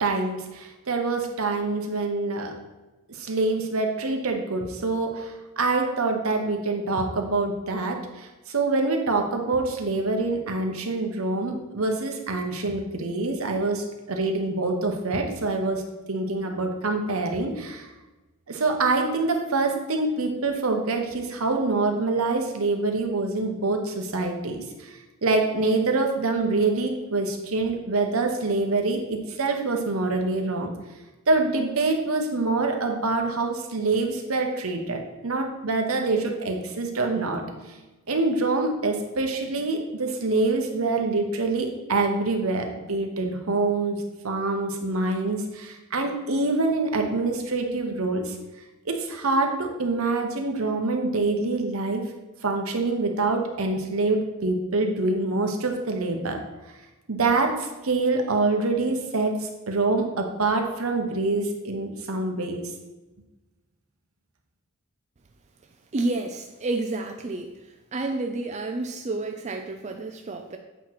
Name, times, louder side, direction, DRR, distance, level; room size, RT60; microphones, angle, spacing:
voice 1, 0.0-2.5 3.1-17.9 18.5-24.9 25.2-30.7 31.3-37.8 38.1-44.0 44.2-48.4 48.9-52.0 52.4-56.4 57.1-62.6, right 3 dB, 70° right, 3 dB, 1.0 m, -25 dB
voice 2, 65.9-67.6 67.9-70.6, right 2 dB, 30° right, 4 dB, 0.4 m, -30 dB
8.3 x 3.1 x 5.8 m, 1.1 s
head